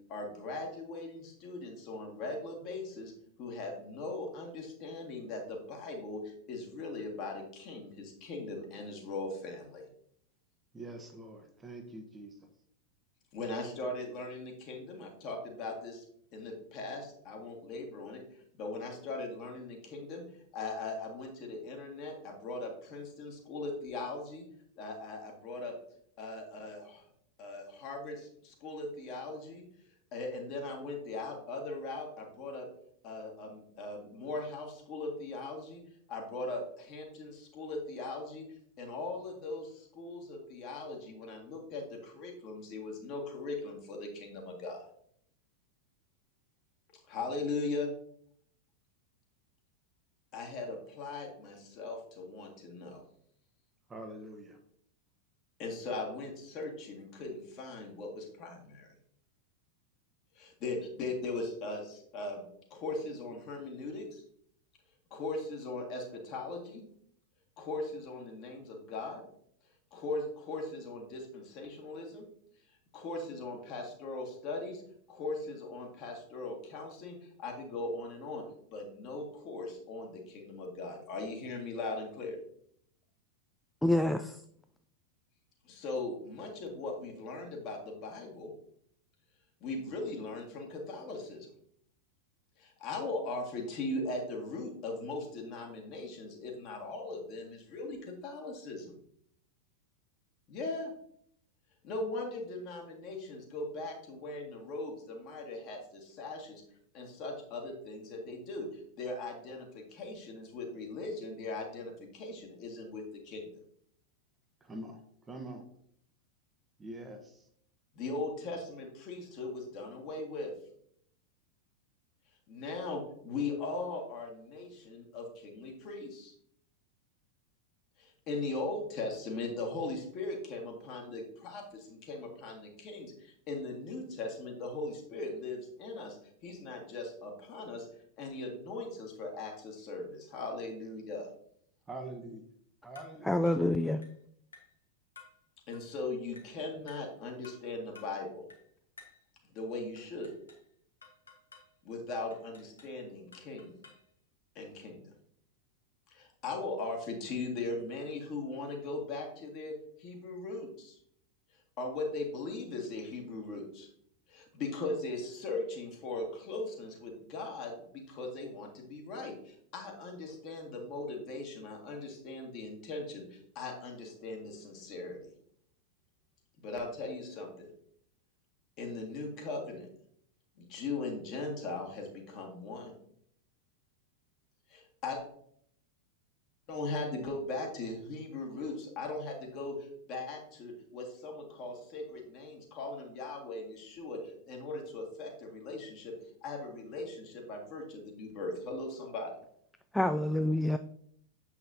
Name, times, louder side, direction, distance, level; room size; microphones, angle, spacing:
voice 1, 0.1-3.1 3.4-9.8 13.3-16.0 16.3-18.2 18.5-20.2 20.5-24.4 24.7-25.7 26.2-27.0 27.4-29.6 30.1-32.7 33.0-35.8 36.1-38.4 38.8-44.9 47.1-47.9 50.3-53.0 55.6-58.9 60.3-62.4 62.7-64.2 65.1-66.8 67.6-69.2 69.9-72.3 72.9-74.8 75.1-78.4 78.7-82.4 85.6-88.5 89.6-91.5 92.6-98.9 100.5-100.9 101.8-106.6 106.9-113.5 117.9-120.5 122.5-126.3 128.0-136.2 136.4-137.9 138.2-141.3 145.7-148.5 149.5-150.3 151.8-153.7 154.5-155.0 156.1-161.0 161.8-163.9 164.3-175.3 176.6-177.7 178.8-179.9 180.6-182.9 184.7-185.2 186.7-196.1 196.4-199.3, left 2 dB, 40° left, 1.7 m, -39 dB
voice 2, 10.7-12.4 53.9-54.6 114.6-115.6 116.8-117.5 141.9-142.5 142.8-143.5, right 1 dB, 15° right, 0.9 m, -45 dB
voice 3, 83.8-84.4 143.2-144.0 199.9-200.8, left 1 dB, 5° left, 0.3 m, -27 dB
sound 1, 142.9-143.2 143.5-143.7 144.0-144.2 144.5-144.8 145.2-145.4 145.7-145.9 146.4-146.6 146.9-147.1 147.4-147.7 147.9-148.2 148.5-148.7 149.0-149.2 150.0-150.7 151.0-151.7 152.3-153.0 153.3-154.1, left 4 dB, 75° left, 1.3 m, -55 dB
7.7 x 5.9 x 2.7 m
figure-of-eight pair, 90°, 0 cm